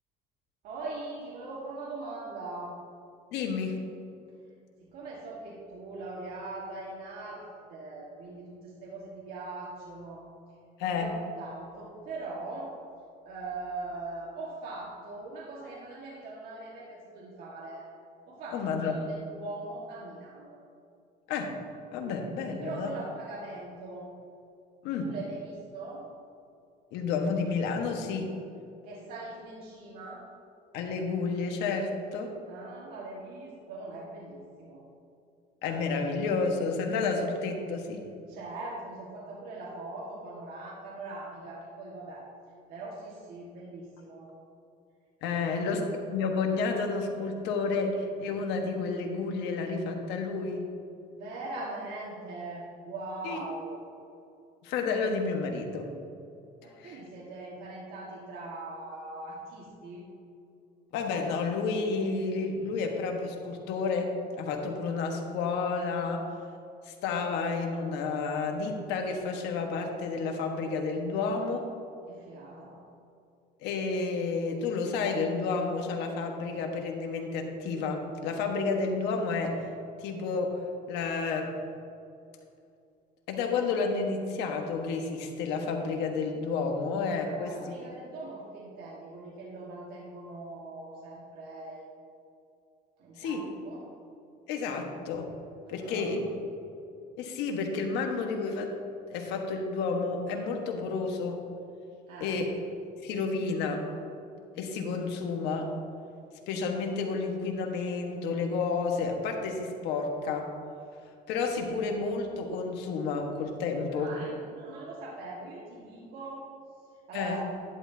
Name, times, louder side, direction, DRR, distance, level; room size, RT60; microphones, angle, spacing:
voice 1, 0.6-2.8 4.8-10.2 10.9-12.7 13.2-17.9 18.3-20.6 22.6-24.1 25.0-26.1 28.8-30.3 32.5-34.8 38.3-42.3 42.7-44.4 45.2-45.7 51.1-53.8 56.6-60.1 72.1-72.8 87.2-91.9 93.0-93.9 95.7-96.3 102.1-102.4 113.9-116.5 117.1-117.5, right 2 dB, 65° right, -5 dB, 1.7 m, -41 dB
voice 2, 3.3-3.8 10.8-11.1 18.5-18.9 21.3-21.6 21.9-22.9 24.8-25.1 26.9-28.3 30.7-32.3 35.6-38.1 45.2-45.8 46.1-50.6 53.2-53.4 54.6-55.9 56.8-57.0 60.9-66.3 66.9-71.7 73.6-79.7 80.0-81.6 83.3-87.7 93.2-93.5 94.5-95.3 95.7-96.4 97.2-98.7 99.1-101.4 102.2-102.5 103.0-103.9 104.6-105.7 106.5-110.5 111.3-114.1 117.1-117.4, left 4 dB, 80° left, 3 dB, 1.4 m, -31 dB
11.0 x 11.0 x 2.8 m, 2.5 s
cardioid pair, 125°, 17 cm